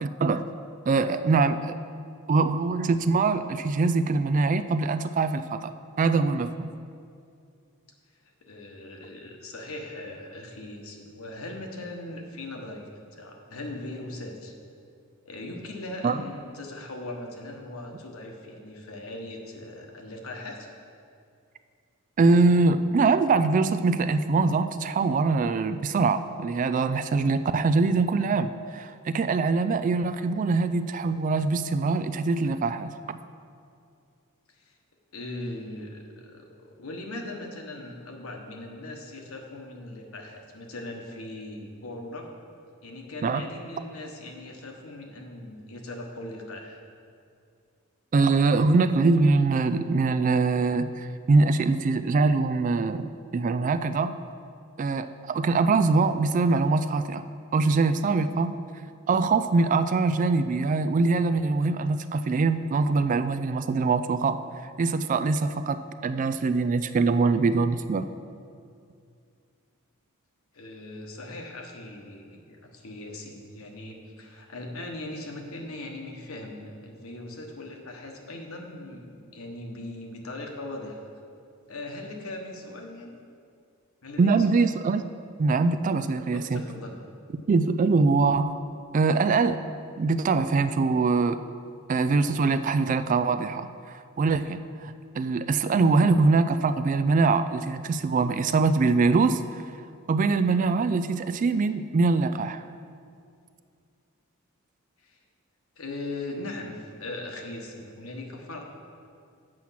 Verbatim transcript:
بالطبع. آآ نعم، وه هو الاستثمار في جهازك المناعي قبل أن تقع في الخطر، هذا هو المفهوم. آآ صحيح آه، أخي ياسين، وهل مثلًا في نظرك أنت، هل الفيروسات آآ يمكن لها نعم. أن تتحوّر مثلًا وتضعف يعني فعالية آه، اللقاحات؟ آآ نعم، بعض الفيروسات مثل الإنفلونزا تتحور آه، بسرعة، ولهذا نحتاج لقاحًا جديدًا كل عام. لكن العلماء يراقبون هذه التحورات باستمرار لتحديث اللقاحات. آآ ولماذا مثلًا البعض من الناس يخافون من اللقاحات؟ مثلًا في كورونا يعني كان نعم. العديد من الناس يعني يخافون من أن يتلقوا اللقاح. آآ هناك العديد من ال من ال من الأشياء التي جعلهم آه، يفعلون هكذا. آآ وكان أبرزها بسبب معلومات خاطئة أو تجارب سابقة أو خوف من آثار جانبية، ولهذا من المهم أن نثق في العلم ونطلب المعلومات من مصادر موثوقة، ليست ف ليس فقط الناس الذين يتكلمون بدون خبرة. آآ صحيح أخي أخي ياسين، يعني الآن يعني تمكنا يعني من فهم الفيروسات واللقاحات أيضًا يعني ب بطريقة واضحة. آآ هل لك من سؤال يعني؟ هل لديك نعم لدي سؤال؟ سؤال. نعم بالطبع صديقي ت ياسين. تفضل. لدي سؤال وهو آآ الآن بالطبع فهمت آآ الفيروسات واللقاح بطريقة واضحة، ولكن ال السؤال هو هل هناك فرق بين المناعة التي نكتسبها من الإصابة بالفيروس وبين المناعة التي تأتي من من اللقاح؟ آآ نعم آآ أخي ياسين، هنالك فرق.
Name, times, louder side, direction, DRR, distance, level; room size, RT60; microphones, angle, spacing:
voice 1, 0.0-0.4 0.9-1.8 2.3-6.7 16.0-16.2 22.2-33.2 43.2-43.4 48.1-54.2 54.8-57.2 57.5-58.5 59.1-64.4 64.8-68.1 84.2-85.0 85.4-86.6 87.5-88.5 88.9-89.6 90.0-91.4 91.9-93.7 94.2-99.4 100.1-102.6, right 4 dB, 35° right, 11 dB, 0.3 m, -23 dB
voice 2, 8.4-14.5 15.2-20.7 34.6-34.7 35.1-42.3 42.8-46.8 70.5-81.1 81.7-83.2 84.0-84.7 86.3-87.0 105.0-105.2 105.8-108.7, left 2 dB, 75° left, 2 dB, 1.2 m, -39 dB
7.7 x 7.2 x 5.7 m, 2.4 s
head